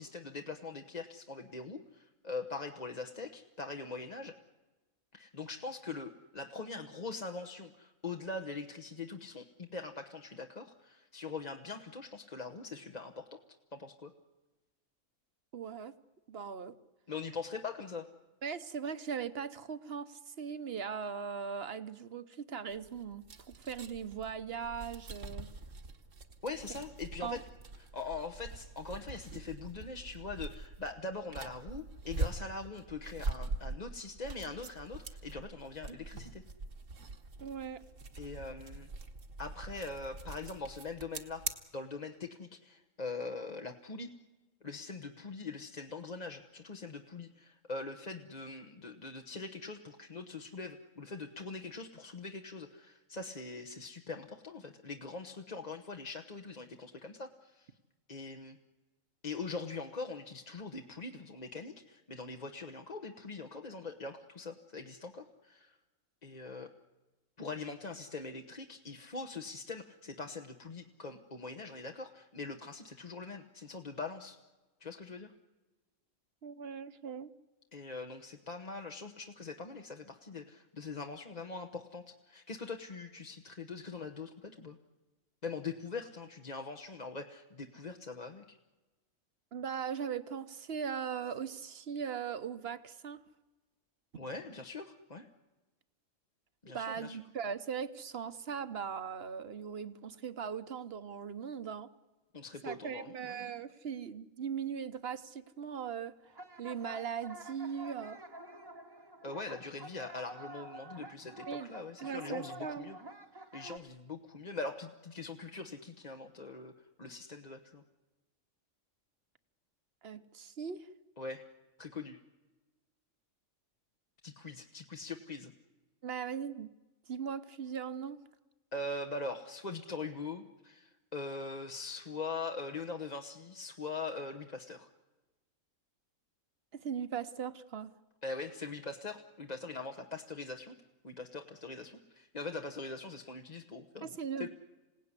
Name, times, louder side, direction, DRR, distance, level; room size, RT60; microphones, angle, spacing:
voice 1, 0.0-4.3 5.1-13.4 13.7-14.1 17.1-18.1 26.4-27.4 27.8-36.4 38.2-38.9 39.4-41.5 41.7-44.1 44.6-57.7 58.1-58.6 59.2-65.8 66.2-66.7 67.4-74.4 74.8-75.3 77.7-84.8 85.4-88.6 94.2-95.3 96.6-97.2 102.3-103.6 109.2-113.0 113.3-117.8 121.2-121.5 121.8-122.2 124.2-125.5 128.7-134.9 138.2-144.5, left 3 dB, 35° left, 4 dB, 1.1 m, -42 dB
voice 2, 15.5-15.9 16.3-16.8 18.4-23.3 23.6-25.5 27.2-27.4 37.4-37.8 76.4-77.3 89.5-93.2 94.1-94.2 96.7-101.9 102.6-106.1 106.6-108.2 111.5-111.7 112.0-112.9 120.0-120.9 126.0-126.7 127.1-128.2 136.7-137.9 144.0-144.5, right 7 dB, 50° right, 12 dB, 1.2 m, -39 dB
sound 1, 22.7-41.5, right 3 dB, 70° right, 1.9 m, -43 dB
sound 2, 106.2-113.8, right 2 dB, 20° right, 0.9 m, -49 dB
27.0 x 17.5 x 9.8 m, 1.2 s
omnidirectional pair, 1.4 m